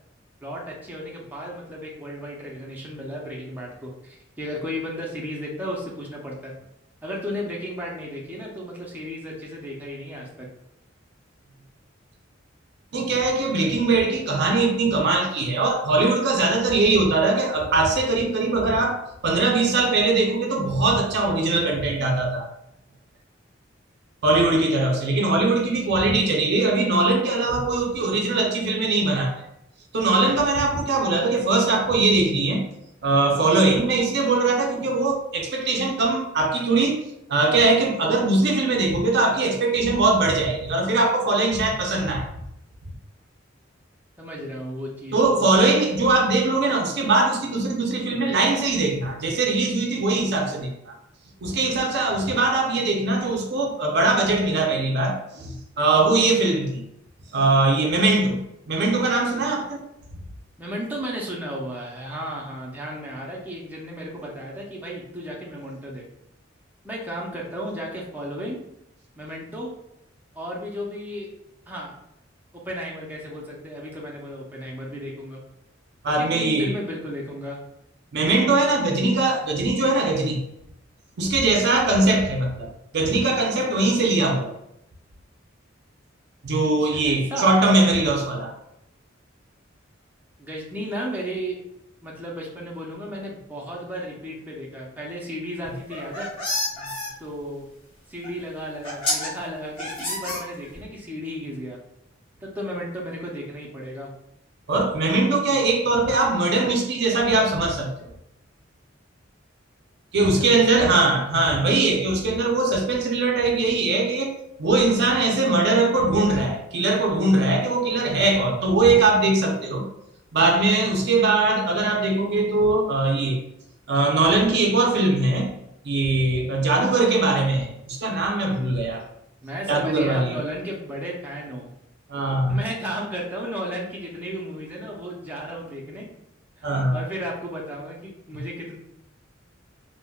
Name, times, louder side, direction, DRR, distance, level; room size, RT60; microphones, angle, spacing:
voice 1, 0.4-6.5 7.0-10.5 44.2-45.5 60.6-66.0 66.8-68.6 69.2-69.7 70.3-71.3 71.7-71.9 72.6-75.4 76.1-77.6 86.8-87.5 90.4-91.6 92.0-96.3 97.2-97.7 98.1-101.8 102.4-104.1 110.2-111.1 129.4-131.7 132.5-136.1 136.6-138.8, equal, 10° right, -3 dB, 0.5 m, -34 dB
voice 2, 12.9-22.4 24.2-29.4 29.9-32.6 33.0-37.0 37.3-42.2 45.1-50.9 51.4-56.8 57.3-58.4 58.7-59.8 76.0-76.7 78.1-80.4 81.2-84.5 86.4-88.5 104.7-107.9 110.1-114.3 114.6-119.8 120.3-123.4 123.9-125.5 125.8-129.0 129.7-130.4 132.1-132.6 136.6-137.0 138.3-138.4, right 3 dB, 60° right, 1 dB, 0.5 m, -21 dB
sound 1, 95.8-97.1 98.2-98.3 98.8-99.3 99.8-100.8, left 1 dB, 30° left, 1.0 m, -28 dB
3.5 x 2.1 x 2.2 m, 0.80 s
head